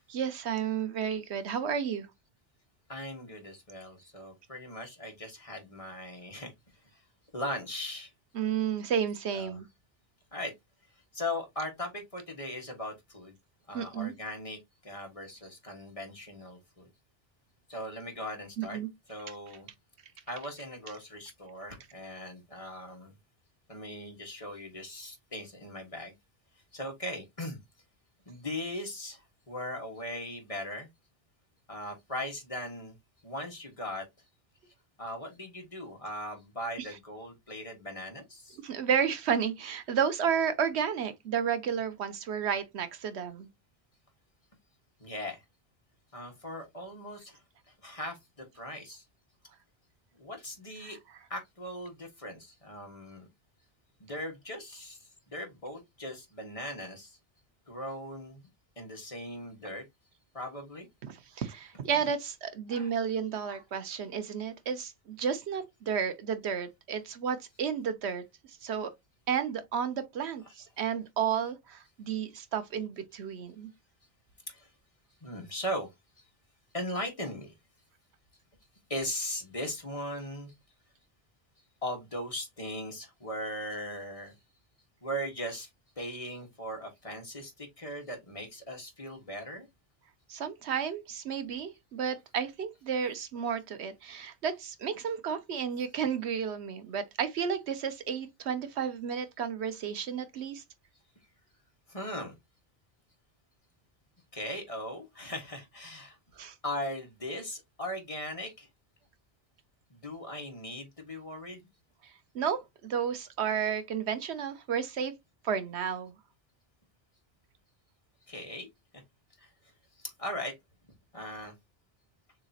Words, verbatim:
Yes, I'm very good. How are you? I'm good as well. So pretty much I just had my lunch. Mm, same, So, all same. right. So our topic for today is about food, uh, Mm-mm, organic uh, versus conventional food. So let me go ahead and start. mm-mm, So I was in a grocery store and um, let me just show you these things in my bag. So okay, these were a way better uh, price than once you got. Uh, what did you do? Uh, buy the gold-plated bananas? Very funny. Those are organic. The regular ones were right next to them. Yeah. Uh, for almost half the price. What's the actual difference? Um, they're just they're both just bananas grown in the same dirt, probably. Yeah, that's the million dollar question, isn't it? It's just not dirt, the dirt. It's what's in the dirt. So, and on the plants and all the stuff in between. Hmm, So, enlighten me. Is this one of those things where we're just paying for a fancy sticker that makes us feel better? Sometimes, maybe, but I think there's more to it. Let's make some coffee and you can grill me. But I feel like this is a twenty-five minute conversation at least. Hmm. Okay. Oh. Are this organic? Do I need to be worried? Nope, those are conventional. We're safe for now. Okay. All right. Uh,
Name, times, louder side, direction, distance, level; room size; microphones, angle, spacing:
voice 1, 0.1-2.1 8.3-9.7 13.7-14.1 18.6-18.9 38.6-43.5 61.0-68.9 69.3-73.7 90.3-100.6 106.4-106.6 112.0-115.1 115.4-116.1, right 7 dB, 90° right, 1.1 m, -32 dB
voice 2, 2.9-6.5 6.9-7.0 7.3-8.1 9.3-9.7 10.3-10.5 11.1-13.4 13.7-16.9 17.7-18.8 19.1-19.7 20.3-23.2 23.7-26.1 26.7-27.6 28.2-30.9 31.7-33.0 33.2-34.1 35.0-38.6 45.0-45.4 46.1-49.0 50.2-51.0 51.3-53.3 54.0-57.2 57.7-58.5 58.8-59.8 60.3-60.9 62.7-63.0 63.4-63.6 70.4-70.6 74.5-74.7 75.2-75.9 76.7-77.5 78.9-80.5 81.8-84.3 85.0-85.7 86.0-89.7 101.9-102.3 104.3-106.2 106.6-108.7 109.9-111.7 118.3-119.0 119.4-119.5 120.0-120.5 121.1-121.6, left 1 dB, 35° left, 1.6 m, -39 dB
6.6 x 2.9 x 2.7 m
omnidirectional pair, 1.1 m